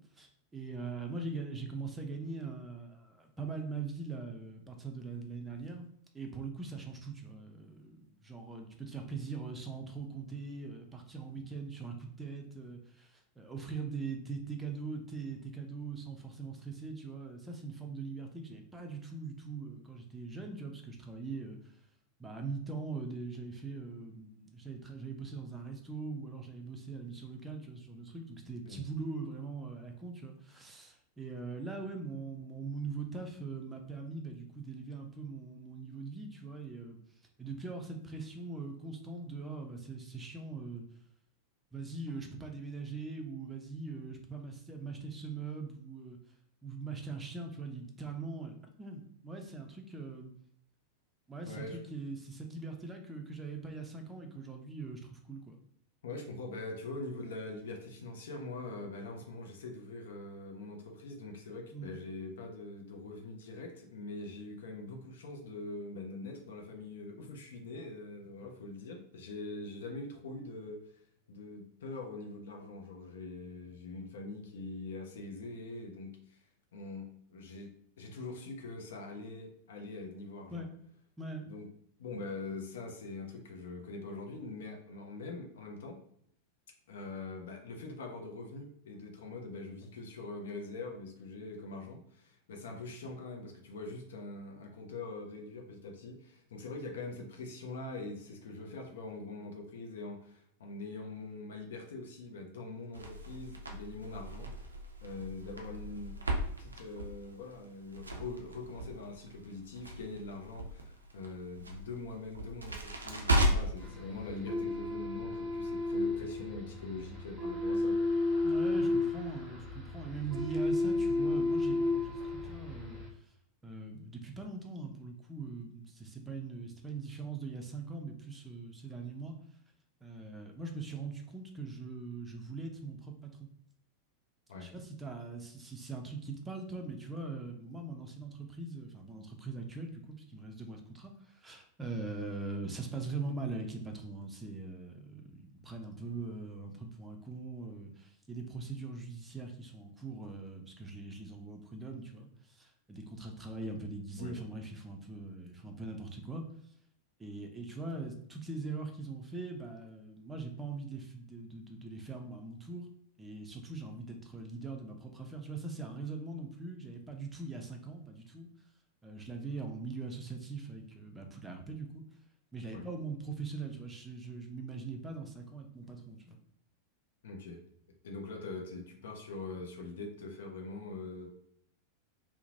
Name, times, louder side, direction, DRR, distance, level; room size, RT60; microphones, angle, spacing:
voice 1, 0.2-5.9 6.1-21.6 22.2-37.0 37.4-40.8 41.7-46.2 46.6-50.3 51.3-55.6 61.7-61.9 80.5-80.7 81.2-81.5 118.4-122.2 122.5-123.3 123.6-129.3 130.0-133.5 134.6-156.4 157.2-162.9 163.2-168.5 169.0-172.0 172.5-176.4, right 4 dB, 10° right, 3 dB, 0.4 m, -41 dB
voice 2, 51.5-51.8 56.0-70.8 71.3-76.4 76.7-80.6 81.5-81.7 82.0-86.0 86.9-104.5 105.0-106.2 106.6-118.1 134.5-134.7 154.2-154.4 172.7-172.9 177.2-177.6 178.0-181.3, left 3 dB, 60° left, 2 dB, 0.5 m, -43 dB
Crackle, 102.9-113.8, right 1 dB, 80° right, 0.4 m, -36 dB
sound 1, 113.8-123.1, left 2 dB, 10° left, 0.9 m, -32 dB
2.8 x 2.1 x 2.7 m, 0.67 s
figure-of-eight pair, 90°, 0 cm